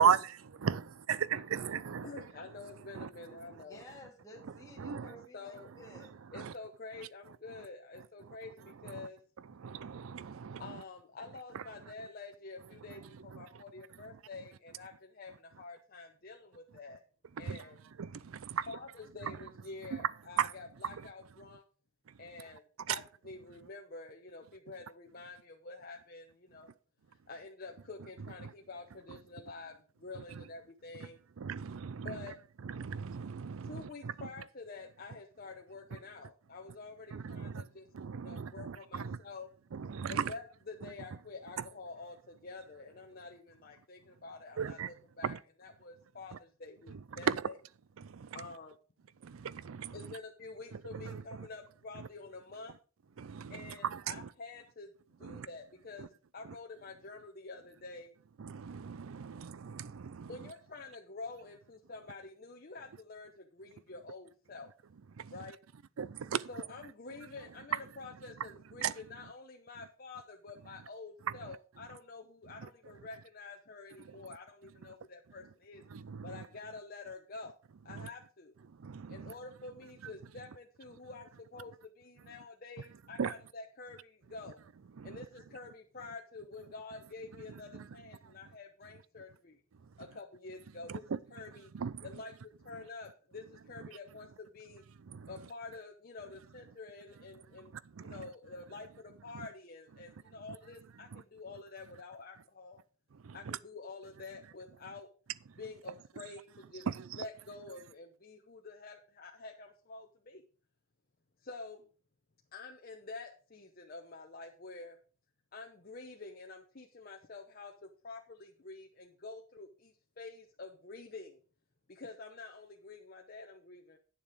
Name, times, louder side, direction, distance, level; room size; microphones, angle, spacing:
voice 1, 0.6-2.1 3.0-3.1 4.8-5.1 6.4-6.5 8.9-9.1 9.6-10.6 11.5-11.6 13.3-13.4 17.4-17.6 18.0-18.7 19.2-19.4 19.9-20.0 20.4-20.5 22.9-23.0 28.4-28.5 31.4-32.2 32.6-34.1 37.1-37.6 37.9-39.2 39.7-40.3 44.6-44.9 45.2-45.4 47.3-47.4 48.0-48.4 49.2-50.0 51.0-51.2 53.2-54.3 55.2-55.5 56.0-56.1 58.4-60.3 65.2-65.3 66.0-66.4 68.8-68.9 75.9-76.3 77.9-78.1 78.8-79.3 83.2-83.3 85.0-85.2 91.7-92.0 95.1-95.3 98.0-98.1 101.1-101.2 103.2-103.6 106.9-107.2, right 7 dB, 85° right, 0.5 m, -36 dB
voice 2, 2.0-3.8 5.3-5.7 6.3-9.2 10.6-17.0 17.4-17.8 18.7-21.6 22.2-26.7 27.1-31.2 32.0-32.4 33.7-37.9 38.1-39.5 40.1-47.6 48.3-48.8 49.9-52.8 53.5-54.9 55.2-56.1 56.3-58.1 60.3-64.7 65.3-65.6 66.5-75.8 76.2-77.5 77.8-78.5 79.1-84.6 85.0-89.6 90.0-91.0 91.3-91.7 92.0-94.8 95.3-97.7 98.0-102.8 103.3-105.1 105.6-106.9 107.2-110.4 111.4-111.9 112.5-115.0 115.5-121.4 121.9-124.0, left 3 dB, 45° left, 0.9 m, -48 dB
voice 3, 3.6-6.1, left 1 dB, 15° left, 2.3 m, -53 dB
9.4 x 7.1 x 5.0 m
head